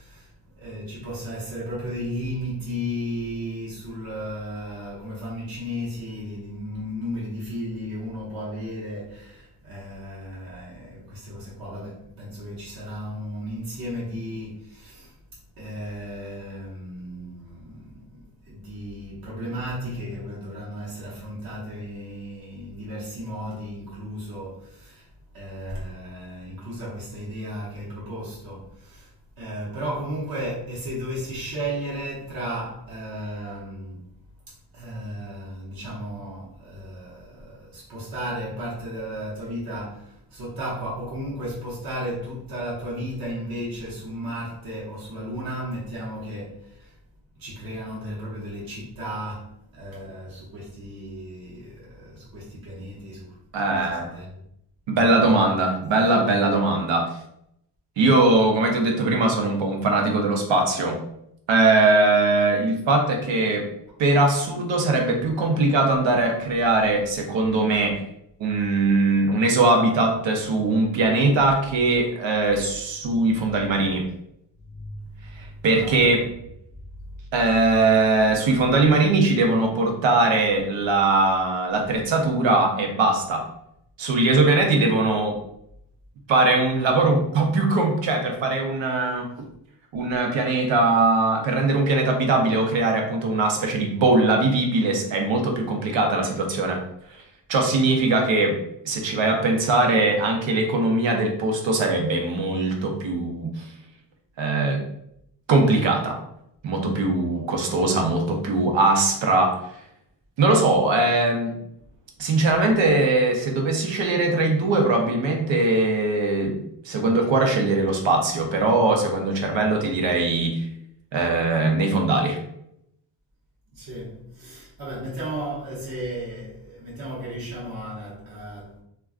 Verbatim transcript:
Eh, ci possono essere proprio dei limiti sul eh, come fanno i cinesi, i numeri di figli che uno può avere, eh, queste cose qua. Vabbè, penso che ci sarà un insieme di, ehm, di problematiche che dovranno essere affrontate in diversi modi, incluso, eh, inclusa questa idea che hai proposto. Eh, però comunque eh, se dovessi scegliere tra ehm, eh, diciamo eh, spostare parte della tua vita sott'acqua o comunque spostare tutta la tua vita invece su Marte o sulla Luna, mettiamo che ci creano delle, proprio delle città eh, su questi, eh, su questi pianeti, su questi Eh, satelliti. bella domanda, bella bella domanda. Io, come ti ho detto prima, sono un po' un fanatico dello spazio. Eh, il fatto è che per assurdo sarebbe più complicato andare a creare, secondo me, un, un esohabitat su un pianeta che eh, sui fondali marini. Ah, Perché eh, sui fondali marini ci devono portare la- l'attrezzatura e basta. Sugli esopianeti devono fare un lavoro un po' più com- cioè per fare un, un pianeta, per rendere un pianeta abitabile o creare appunto una specie di bolla vivibile s- è molto più complicata la situazione. Ciò significa che se ci vai a pensare anche l'economia del posto sarebbe molto più eh, complicata, molto più costosa, molto più aspra. Non lo so, ehm, sinceramente, se dovessi scegliere tra i due, probabilmente seguendo il cuore scegliere lo spazio, però seguendo il cervello ti direi eh, nei fondali. sì. Vabbè, mettiamo, eh, se, mettiamo che riusciamo a, a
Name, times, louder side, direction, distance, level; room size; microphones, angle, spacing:
voice 1, 0.0-15.2 15.6-25.1 25.3-29.1 29.4-34.1 34.5-47.0 47.4-53.4 53.7-54.3 55.1-55.5 58.1-58.3 72.6-72.8 74.7-75.3 75.5-76.5 123.7-128.8, equal, 55° right, 0.7 m, -34 dB
voice 2, 53.5-54.1 54.9-57.1 58.0-61.0 61.5-63.7 64.0-68.0 68.4-74.0 75.4-76.2 77.3-83.5 84.0-85.4 86.3-89.5 89.9-96.8 97.5-98.6 98.9-103.7 104.4-104.8 105.5-106.2 106.6-109.6 110.4-111.6 112.2-120.6 121.1-122.4, right 2 dB, 90° right, 0.7 m, -21 dB
2.4 x 2.2 x 3.5 m
wide cardioid pair, 180°, 44 cm